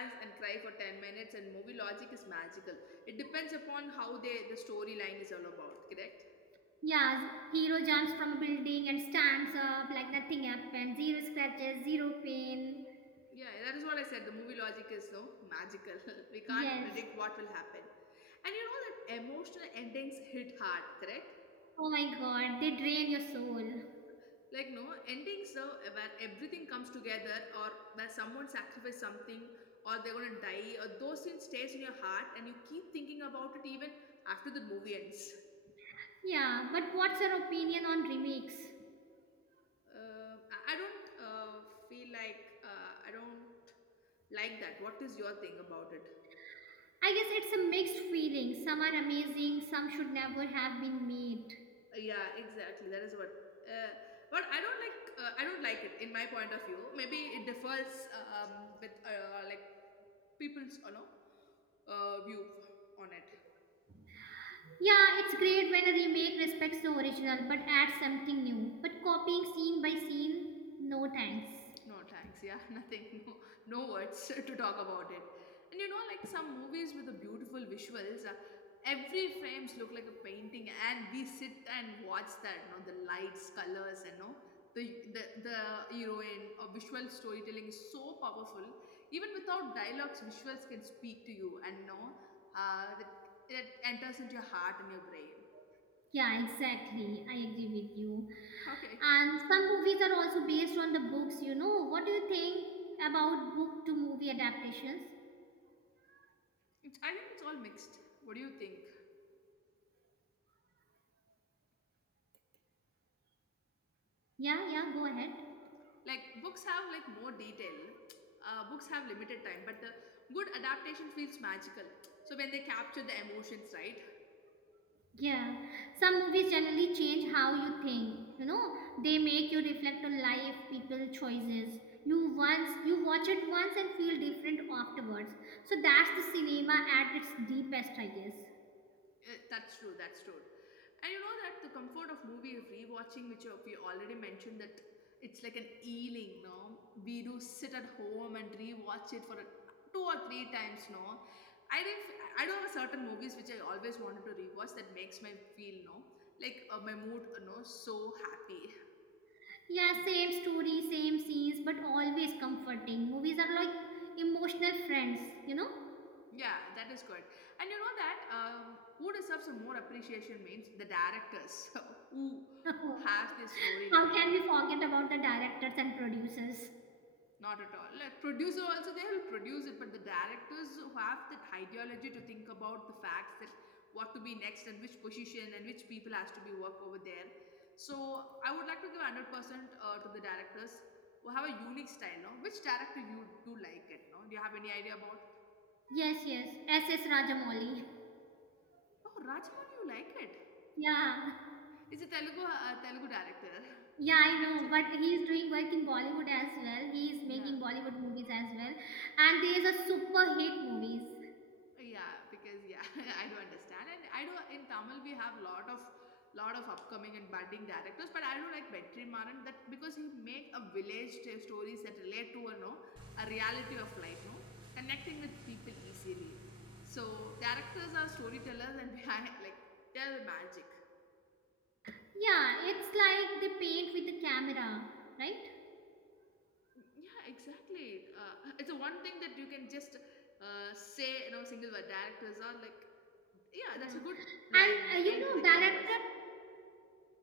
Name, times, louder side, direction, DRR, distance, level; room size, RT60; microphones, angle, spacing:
voice 1, 0.0-6.2 13.3-17.9 18.1-21.3 24.5-34.0 34.3-35.4 39.9-43.5 44.3-46.1 51.9-59.7 60.4-61.1 61.9-62.7 63.0-63.4 71.2-71.4 71.9-84.4 84.7-93.1 93.5-95.4 98.5-99.0 106.8-107.9 108.2-109.0 116.0-118.0 118.4-122.0 122.3-124.2 139.2-144.8 145.2-149.5 149.9-156.0 156.4-158.8 166.3-172.7 173.0-174.2 177.4-183.6 183.9-187.3 187.8-190.8 191.2-195.2 199.0-200.5 201.9-203.9 204.4-204.7 207.3-207.6 211.8-224.4 224.8-226.4 226.9-229.6 229.9-230.8 236.8-242.8 243.5-244.2 244.5-245.8, left 5 dB, 50° left, 9 dB, 0.5 m, -44 dB
voice 2, 6.8-12.8 16.5-16.9 21.8-23.8 35.8-38.7 46.4-46.8 47.0-51.6 64.1-70.5 70.8-71.5 96.1-102.7 103.0-105.0 114.4-115.3 122.2-122.3 125.1-131.7 132.0-138.3 159.5-163.8 164.2-165.8 172.7-173.1 173.6-176.7 195.9-197.8 200.8-201.4 204.0-211.1 231.8-234.9 235.2-235.4 243.8-246.0, right 5 dB, 50° right, 9 dB, 0.5 m, -34 dB
sound 1, 223.0-228.5, equal, 25° right, 0.9 m, -54 dB
8.2 x 6.5 x 8.0 m, 2.6 s
head